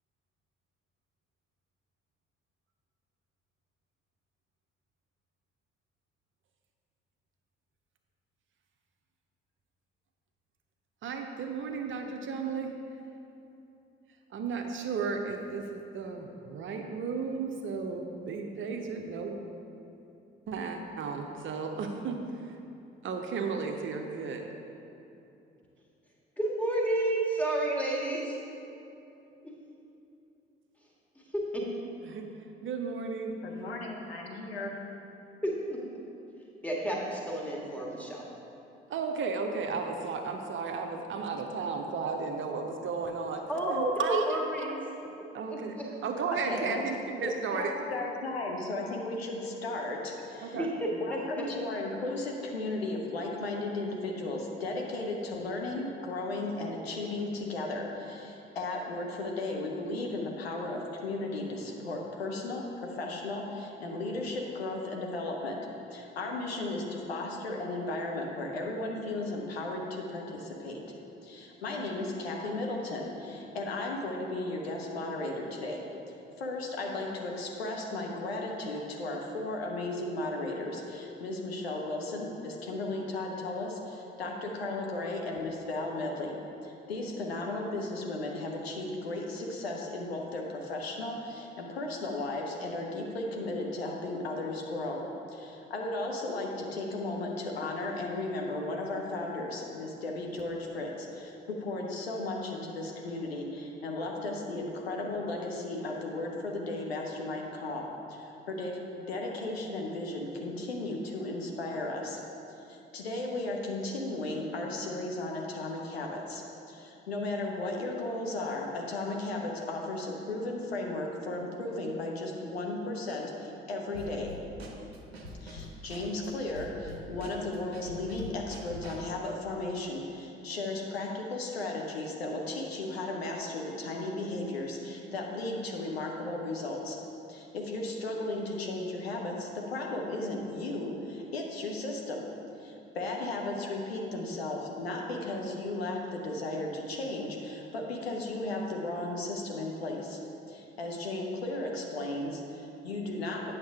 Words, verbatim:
Hi, good morning, Doctor Chumley. I'm not sure if this is the right room, so be patient. No sound. So, oh, Kimberly's here. Good. Good morning. Sorry, ladies. Good morning. Good morning. I'm here. Yeah, Kathy's filling in for Michelle. Oh, okay, okay. I was sorry. I'm sorry. I was. I'm out of town, so I didn't know what was going on. Oh, no worries. Okay. Oh, go ahead, Kathy. Get started. It's that time, so I think we should start. Okay. Welcome to our inclusive community of like-minded individuals dedicated to learning, growing, and achieving together. At Word for the Day, we believe in the power of community to support personal, professional, and leadership growth and development. Our mission is to foster an environment where everyone feels empowered to participate. My name is Kathy Middleton, and I'm going to be your guest moderator today. First, I'd like to express my gratitude to our four amazing moderators, Miz Michelle Wilson, Miz Kimberly Todd Tullis, Doctor Carla Gray, and Miz Val Medley. These phenomenal businesswomen have achieved great success in both their professional and personal lives and are deeply committed to helping others grow. I would also like to take a moment to honor and remember one of our founders, Miz Debbie George Fritz, who poured so much into this community and left us the incredible legacy of the Word for the Day Mastermind Call. Her de- dedication and vision continue to inspire us. Today, we are continuing our series on atomic habits. No matter what your goals are, Atomic Habits offers a proven framework for improving by just one percent every day. James Clear, one of the world's leading experts on habit formation, shares practical strategies that will teach you how to master the tiny behaviors that lead to remarkable results. If you're struggling to change your habits, the problem isn't you, it's your system. Bad habits repeat themselves not because you lack the desire to change, but because you have the wrong system in place. As James Clear explains, you do not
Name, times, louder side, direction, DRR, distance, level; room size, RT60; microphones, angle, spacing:
voice 1, 11.0-12.7 14.3-19.4 20.5-22.5 23.0-24.4 32.0-32.3 32.6-33.3 38.9-43.4 43.7-44.7 45.3-47.7 50.4-50.7, right 5 dB, 40° right, 4 dB, 0.7 m, -34 dB
voice 2, 26.4-28.3 31.5-31.7 35.4-36.0 36.6-38.3 43.5-44.8 45.5-45.9 50.5-50.7 51.1-51.4, right 1 dB, 5° left, -3 dB, 1.6 m, -31 dB
voice 3, 33.4-34.8 46.3-46.8 47.2-50.6 50.9-65.6 65.9-70.8 71.2-75.8 76.4-86.3 86.6-95.0 95.3-112.2 112.7-116.4 116.7-124.3 125.4-137.0 137.3-142.3 142.6-150.2 150.5-153.5, left 2 dB, 80° left, 0 dB, 0.8 m, -35 dB
Drum kit / Snare drum, 123.9-129.2, left 1 dB, 90° right, 0.6 m, -44 dB
8.6 x 6.5 x 3.6 m, 2.9 s
figure-of-eight pair, 50°, 30 cm